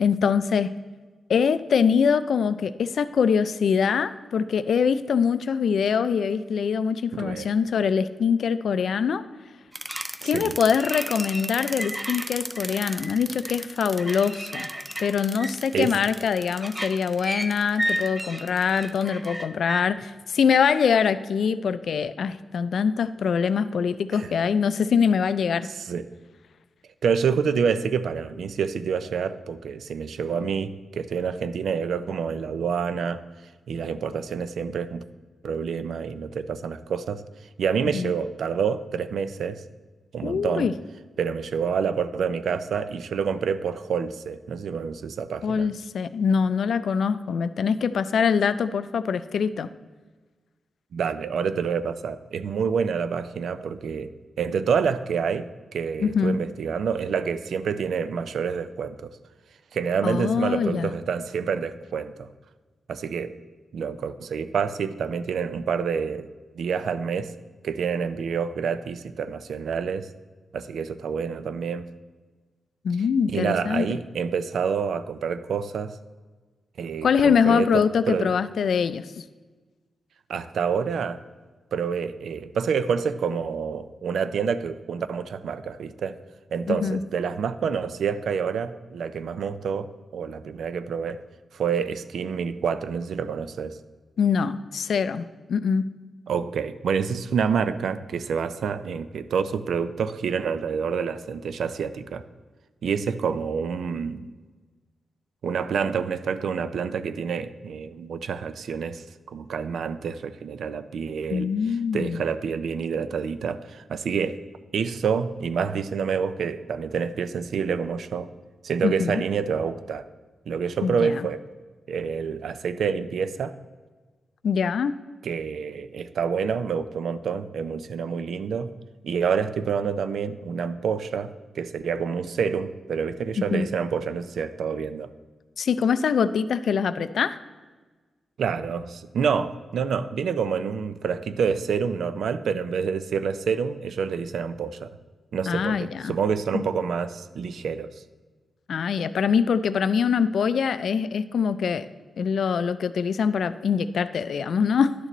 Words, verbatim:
Entonces, he tenido como que esa curiosidad porque he visto muchos videos y he leído mucha Re. información sobre el skincare coreano. ¿Qué me Sí. podés recomendar del skincare coreano? Me han dicho que es fabuloso, pero no sé qué Es, marca, digamos, sería buena, qué puedo comprar, dónde lo puedo comprar, si me va a llegar aquí, porque ay, con tantos problemas políticos que hay, no sé si ni me va a llegar. sí. Claro, yo justo te iba a decir que para mí sí o sí te iba a llegar, porque si me llegó a mí, que estoy en Argentina y acá como en la aduana y las importaciones siempre es un problema y no te pasan las cosas. Y a mí me llegó, tardó tres meses, un Uy, montón, pero me llegó a la puerta de mi casa y yo lo compré por Holse. No sé si conoces esa página. Olse, no, no la conozco. Me tenés que pasar el dato, porfa, por escrito. Dale, ahora te lo voy a pasar. Es muy buena la página porque entre todas las que hay que estuve Ujú. investigando es la que siempre tiene mayores descuentos. Generalmente encima los productos Hola. están siempre en descuento. Así que lo conseguí fácil. También tienen un par de días al mes que tienen envíos gratis internacionales. Así que eso está bueno también. Mm, Y nada, interesante. ahí he empezado a comprar cosas. Eh, ¿Cuál es el mejor compré dos producto que productos. probaste de ellos? Hasta ahora probé. Eh, pasa que Halls es como una tienda que junta muchas marcas, ¿viste? Entonces, Ujú. de las más conocidas que hay ahora, la que más me gustó, o la primera que probé, fue Skin mil cuatro. No sé si lo conoces. No, cero. Mm, mm. Ok, bueno, esa es una marca que se basa en que todos sus productos giran alrededor de la centella asiática. Y ese es como un, una planta, un extracto de una planta que tiene eh, muchas acciones como calmantes, regenera la piel, te deja Mm. la piel bien hidratadita. Así que eso, y más diciéndome vos que también tenés piel sensible como yo, siento que esa Ujú. línea te va a gustar. Lo que yo probé Ya, fue el aceite de limpieza, ya. que está bueno, me gustó un montón, emulsiona muy lindo. Y ahora estoy probando también una ampolla, que sería como un serum, pero viste que ellos le Ujú. dicen ampolla, no sé si has estado viendo. Sí, como esas gotitas que las apretás. Claro, s- no, no, no, viene como en un frasquito de serum normal, pero en vez de decirle serum, ellos le dicen ampolla. No sé por Ah, qué, ya. supongo que son un poco más ligeros. Ah, ya. Para mí, porque para mí una ampolla es, es como que lo, lo que utilizan para inyectarte, digamos, ¿no?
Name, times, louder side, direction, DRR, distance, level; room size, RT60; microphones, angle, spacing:
voice 1, 0.0-0.7 1.3-9.2 10.2-14.7 15.0-25.7 37.9-38.1 40.2-40.7 45.4-49.7 56.0-56.4 60.0-60.9 72.8-73.9 77.0-79.0 86.7-87.0 94.2-95.8 111.3-112.2 118.8-119.2 120.8-121.3 124.4-124.9 133.5-133.7 135.6-137.4 145.5-146.1 146.5-146.6 148.7-151.9 152.2-154.9, left 6 dB, 70° left, 13 dB, 0.3 m, -23 dB
voice 2, 7.1-7.5 10.2-10.5 15.7-15.9 24.1-24.3 25.7-26.1 27.0-33.2 33.7-35.0 35.4-37.2 37.6-39.6 40.1-40.7 41.2-45.7 50.9-59.1 59.7-62.3 62.9-63.4 63.7-66.3 66.6-67.3 67.6-70.1 70.5-71.9 73.3-76.0 76.8-78.3 80.3-81.2 81.7-86.2 86.5-91.2 91.5-93.8 96.3-102.2 102.8-104.3 105.4-111.5 111.9-114.4 114.7-118.3 118.6-120.1 120.5-121.4 121.9-123.5 125.2-128.7 129.0-135.1 138.4-144.9 145.3-147.9, right 6 dB, 80° right, 13 dB, 0.4 m, -28 dB
sound 1, 9.7-19.8, equal, 10° right, 0.4 m, -33 dB
11.0 x 6.6 x 3.0 m, 1.3 s
wide cardioid pair, 150°, 0 cm